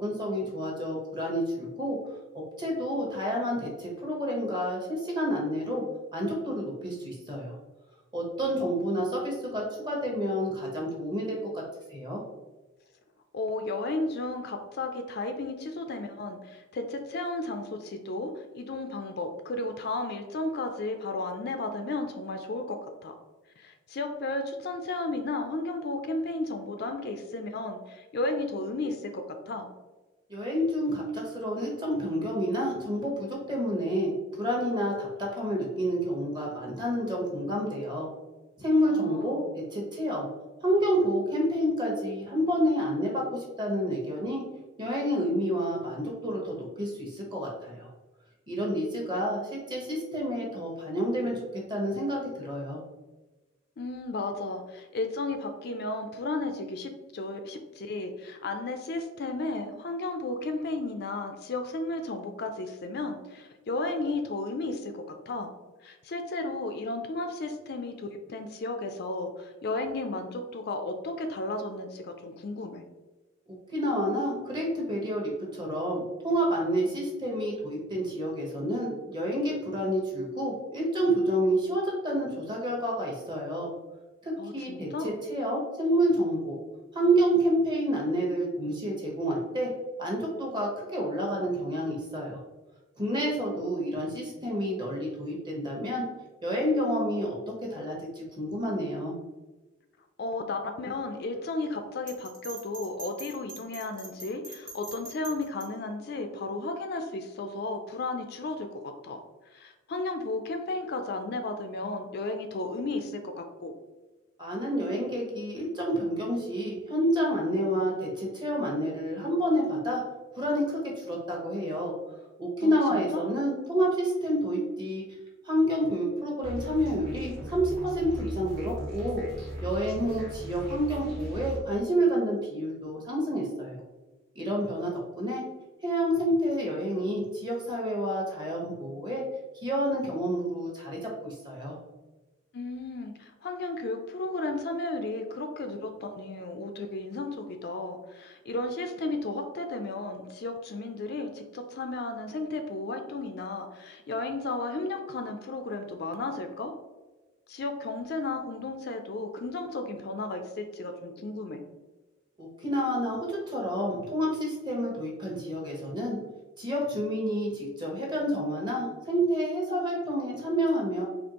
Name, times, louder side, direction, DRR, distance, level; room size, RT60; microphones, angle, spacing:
voice 1, 0.0-2.0 2.6-5.8 6.1-7.5 8.1-11.6 11.9-12.2 30.3-34.1 34.4-38.1 38.6-39.4 39.7-40.3 40.6-43.2 43.6-44.4 44.8-47.9 48.5-52.8 73.7-83.7 84.2-86.6 86.9-89.7 90.0-92.4 93.0-96.0 96.4-97.4 97.7-99.2 114.4-120.0 120.4-121.9 122.4-125.0 125.4-129.2 129.6-133.8 134.3-135.4 135.8-139.2 139.5-141.7 162.4-166.2 166.6-171.0, equal, 25° right, -2 dB, 1.0 m, -29 dB
voice 2, 13.3-23.1 23.6-29.7 38.9-39.4 53.8-65.5 65.8-72.8 84.4-85.1 100.2-109.2 109.5-113.7 122.6-123.3 142.5-156.7 157.5-161.6, left 2 dB, 55° left, 6 dB, 0.4 m, -34 dB
Bell, 102.1-105.7, right 3 dB, 80° right, 1.4 m, -43 dB
sound 1, 126.4-131.6, equal, 55° right, 1.3 m, -38 dB
4.3 x 2.7 x 2.9 m, 1.1 s
head